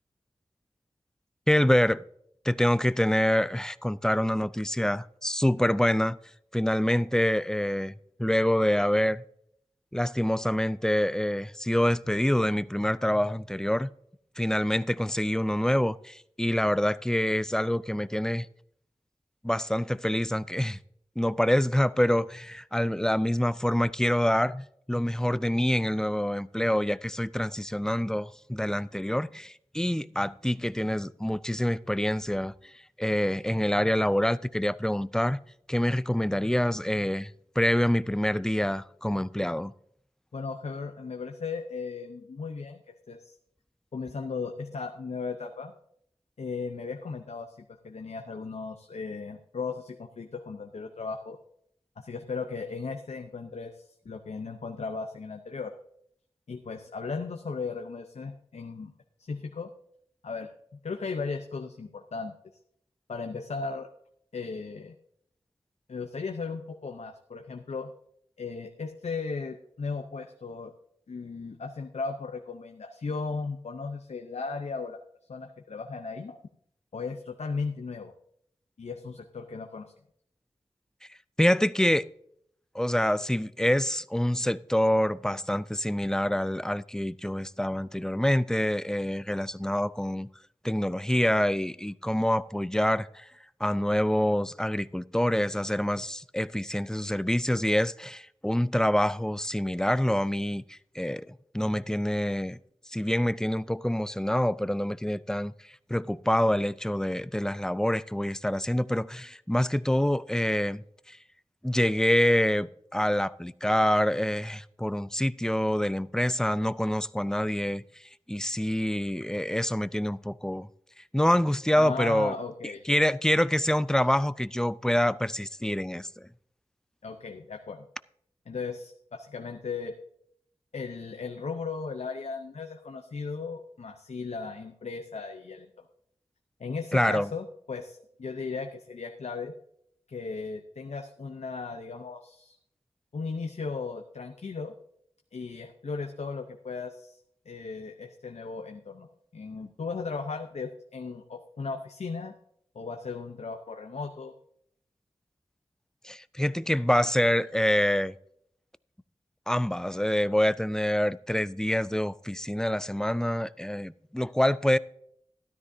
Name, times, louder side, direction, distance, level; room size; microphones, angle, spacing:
voice 1, 1.5-2.0 2.4-6.2 6.5-7.9 8.2-9.2 9.9-13.9 14.4-18.5 19.4-20.8 21.2-32.7 33.0-35.4 35.7-39.7 81.4-82.1 82.7-90.3 90.6-93.3 93.6-102.6 102.9-111.2 111.6-117.8 118.3-120.7 121.0-122.3 122.6-126.3 136.9-137.3 156.0-158.1 159.5-164.8, left 1 dB, 5° left, 0.3 m, -26 dB
voice 2, 40.3-43.4 43.9-45.7 46.4-47.6 47.8-51.4 52.0-55.7 56.5-58.9 59.2-59.7 60.2-60.5 60.8-62.3 63.1-63.9 64.3-64.9 65.9-67.9 68.4-70.7 71.1-75.0 75.3-76.4 76.9-78.1 78.8-79.9 121.8-122.8 127.0-127.9 128.5-129.9 130.7-135.7 136.6-139.5 140.1-142.6 143.1-144.7 145.3-147.2 147.5-149.1 149.3-152.3 152.7-154.3, left 4 dB, 85° left, 0.7 m, -36 dB
13.0 x 12.5 x 2.7 m
wide cardioid pair, 65°, 11 cm